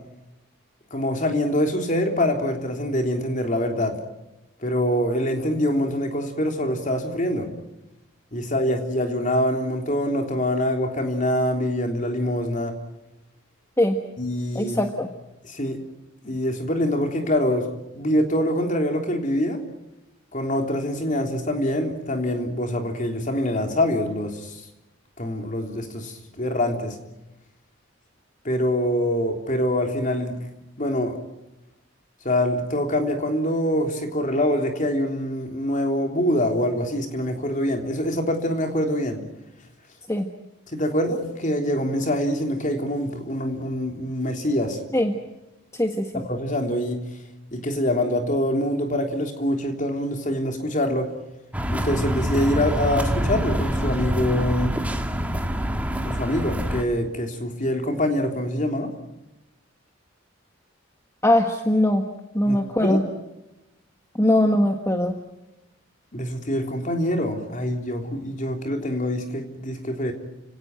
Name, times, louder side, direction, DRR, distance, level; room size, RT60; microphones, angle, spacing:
voice 1, 0.9-4.0 4.6-7.5 8.3-12.8 14.2-14.8 15.4-15.8 16.2-19.6 20.3-24.6 25.2-27.0 28.5-30.4 30.8-31.2 32.3-39.2 40.7-44.8 46.1-47.0 47.5-51.1 51.7-54.8 56.1-58.9 62.5-63.0 66.1-70.1, left 1 dB, 40° left, 4 dB, 3.5 m, -25 dB
voice 2, 14.5-15.1 40.1-40.3 44.9-45.1 45.7-46.1 61.2-62.0 62.3-63.0 64.2-65.1, left 1 dB, 15° left, 4 dB, 1.5 m, -21 dB
sound 1, 51.5-56.8, equal, 5° right, 1.7 m, -26 dB
30.0 x 18.0 x 9.0 m, 0.97 s
head